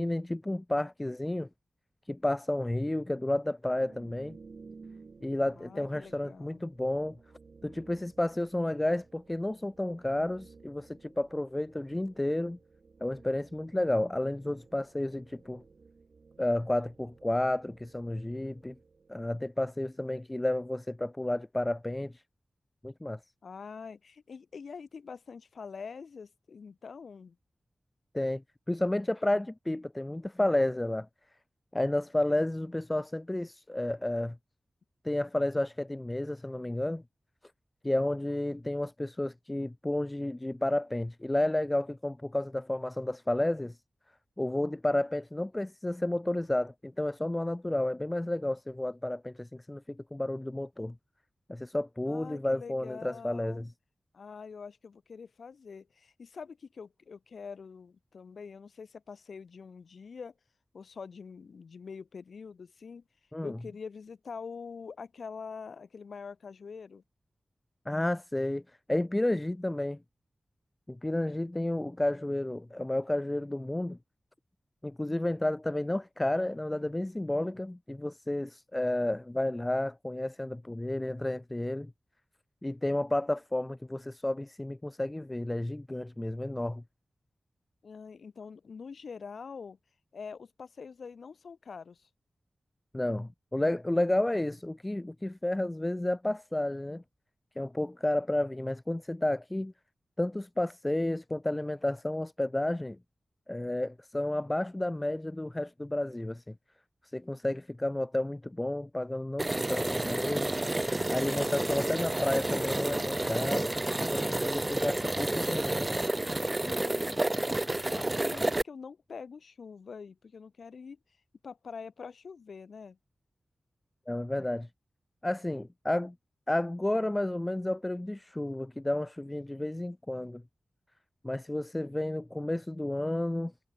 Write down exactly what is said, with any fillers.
Tem tipo um parquezinho que passa um rio, que é do lado da praia também. E lá tem Ah, um que restaurante legal. muito bom. Então, tipo, esses passeios são legais porque não são tão caros e você, tipo, aproveita o dia inteiro. É uma experiência muito legal. Além dos outros passeios de, tipo, ah, quatro por quatro que são no Jeep. Ah, tem passeios também que levam você para pular de parapente. Muito massa. Ai, e, e aí tem bastante falésias, então? Tem. Principalmente a Praia de Pipa, tem muita falésia lá. Aí nas falésias o pessoal sempre é, é, tem a falésia, eu acho que é de mesa, se eu não me engano, que é onde tem umas pessoas que pulam de, de parapente. E lá é legal que, como por causa da formação das falésias, o voo de parapente não precisa ser motorizado. Então é só no ar natural. É bem mais legal você voar de parapente assim que você não fica com barulho do motor. Aí você só pula e Ai, que vai voando entre as legal. falésias. Ai, eu acho que eu vou querer fazer. E sabe o que que eu, eu quero também? Eu não sei se é passeio de um dia ou só de, de meio período, assim. Eu Hum. queria visitar o, aquela, aquele maior cajueiro. Ah, sei. É em Pirangi também. Em Pirangi tem o, o cajueiro, é o maior cajueiro do mundo. Inclusive a entrada também não é cara, na verdade é bem simbólica. E você é, vai lá, conhece, anda por ele, entra entre ele. E tem uma plataforma que você sobe em cima e consegue ver. Ele é gigante mesmo, enorme. Ah, então, no geral, é, os passeios aí não são caros. Não, o, le- o legal é isso. O que, o que ferra às vezes é a passagem, né? Que é um pouco cara para vir. Mas quando você está aqui, tanto os passeios quanto a alimentação, hospedagem, é, são abaixo da média do resto do Brasil, assim. Você consegue ficar no hotel muito bom, pagando não tanto dinheiro. A alimentação até na praia também não é tão cara. Então você gasta pouco dinheiro. Tomara que eu não pego chuva aí, porque eu não quero ir, ir pra praia pra chover, né? Não, é verdade. Assim, a- agora mais ou menos é o período de chuva, que dá uma chuvinha de vez em quando. Mas se você vem no começo do ano,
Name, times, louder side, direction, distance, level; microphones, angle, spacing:
voice 1, 0.0-1.5 2.1-4.4 5.2-7.2 7.6-12.6 13.0-15.6 16.4-18.8 19.1-22.2 22.8-23.2 28.1-28.4 28.7-31.1 31.7-34.4 35.0-37.0 37.8-43.8 44.4-50.9 51.5-53.7 63.3-63.6 67.9-68.6 68.9-70.0 70.9-74.0 74.8-81.9 82.6-86.8 92.9-97.0 97.6-99.7 100.2-103.0 103.5-106.5 107.1-110.5 111.1-115.9 124.1-124.7 125.2-126.2 126.5-130.4 131.2-133.5, left 1 dB, 15° left, 0.4 m, -31 dB
sound 1, 3.6-19.4, right 4 dB, 60° right, 7.8 m, -56 dB
voice 2, 5.6-6.7 23.4-27.4 52.0-53.6 54.1-60.3 60.7-63.0 63.4-67.0 87.8-89.8 90.1-92.1 114.8-114.9 116.6-121.0 121.4-123.0, left 5 dB, 85° left, 4.6 m, -45 dB
sound 2, 109.4-118.6, right 2 dB, 20° right, 0.9 m, -30 dB
wide cardioid pair, 125°, 0 cm